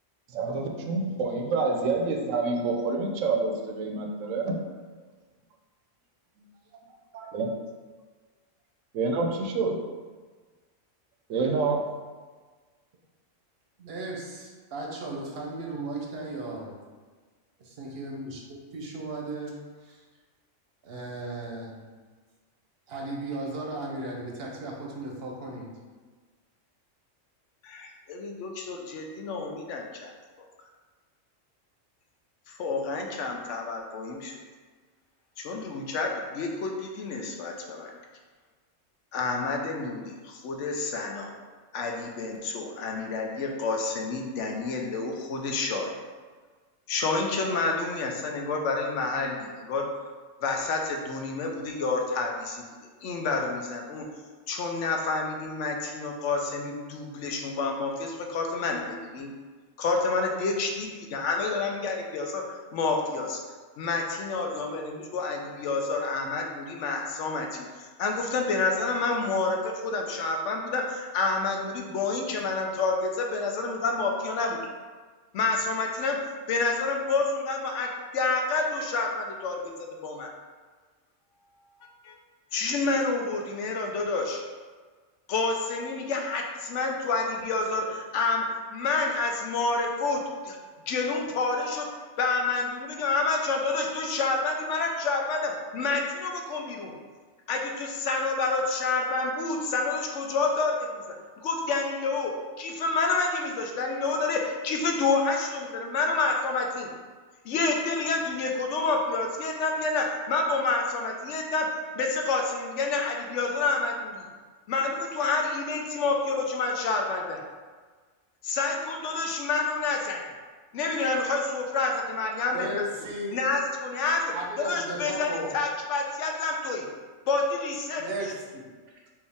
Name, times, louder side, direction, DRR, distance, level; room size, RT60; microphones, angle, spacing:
voice 1, 0.4-4.6 7.1-7.5 9.0-9.7 11.3-11.8, right 3 dB, 85° right, 3 dB, 1.0 m, -27 dB
voice 2, 13.8-16.7 17.7-19.6 19.8-20.0 20.8-21.8 22.9-25.7 122.5-123.4 124.3-125.5 128.0-128.6, right 2 dB, 60° right, 0 dB, 0.8 m, -35 dB
voice 3, 27.6-30.5 32.5-34.3 35.4-37.9 39.1-41.3 41.7-45.9 46.9-49.8 50.4-52.6 53.0-54.0 54.5-59.3 59.8-62.4 62.7-63.4 63.8-74.6 75.3-76.2 76.5-77.9 78.1-79.6 80.0-80.3 82.0-82.1 82.5-84.4 85.3-88.4 88.7-90.6 90.9-91.9 92.2-96.9 97.5-101.0 101.4-102.3 102.6-106.9 107.4-111.7 111.9-114.2 114.7-117.4 118.4-120.2 120.7-122.8 123.3-126.9 127.3-128.0, left 3 dB, 75° left, 2 dB, 0.9 m, -28 dB
4.6 x 2.6 x 3.4 m, 1.4 s
omnidirectional pair, 1.3 m